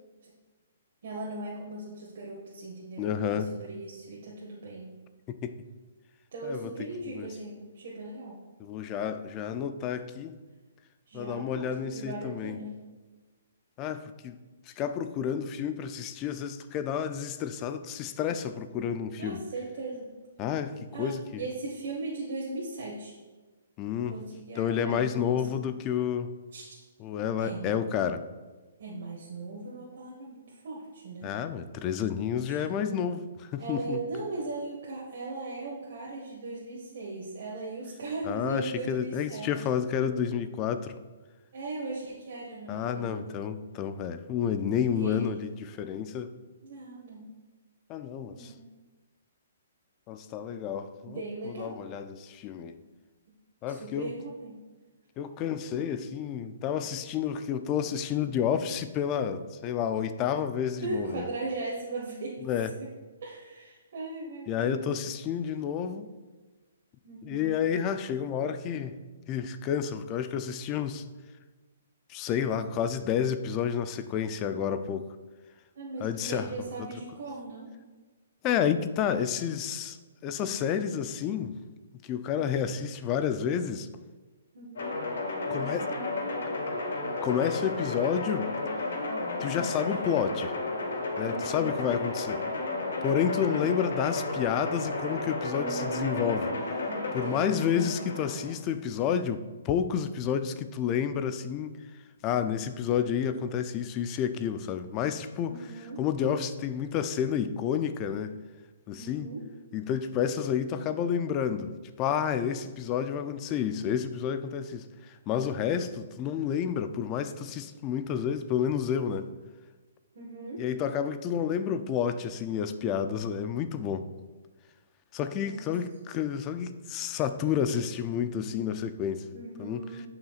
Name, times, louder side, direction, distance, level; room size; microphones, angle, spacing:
voice 1, 1.0-5.0 6.3-8.4 11.1-11.7 11.9-12.8 19.2-20.1 20.9-23.2 24.1-25.6 26.5-26.8 27.4-27.7 28.8-31.4 32.0-32.7 33.6-39.5 41.5-43.3 44.8-45.4 46.6-47.3 48.3-48.6 51.0-51.8 53.7-54.6 60.8-62.4 63.2-64.9 67.0-67.5 75.7-77.7 84.5-84.9 91.2-91.9 95.5-98.0 105.5-106.0 109.0-109.4 120.1-120.6 125.4-125.7 129.3-130.0, right 2 dB, 60° right, 1.6 m, -38 dB
voice 2, 3.0-3.5 5.3-5.6 6.4-6.7 7.1-7.3 8.6-10.4 11.1-12.6 13.8-14.4 14.8-19.4 20.4-21.5 23.8-24.1 24.6-26.3 27.0-28.2 31.2-34.0 38.3-41.0 42.7-46.3 47.9-48.5 50.1-51.2 51.6-52.8 53.6-54.1 55.2-61.3 62.4-62.7 64.5-66.1 67.2-69.0 69.3-71.0 72.1-75.1 76.0-76.5 76.8-76.9 78.4-80.0 80.2-81.6 82.0-83.9 85.5-85.9 87.2-88.5 89.4-90.5 91.2-92.4 93.0-96.5 97.1-101.8 102.2-105.6 106.0-108.4 108.9-109.3 109.7-111.7 112.0-114.9 115.3-119.3 120.6-124.0 125.1-129.2 129.6-129.8, left 8 dB, 20° left, 0.4 m, -30 dB
sound 1, 84.8-98.5, left 2 dB, 80° left, 2.8 m, -33 dB
16.5 x 5.8 x 2.4 m
hypercardioid pair, 165°, 0 cm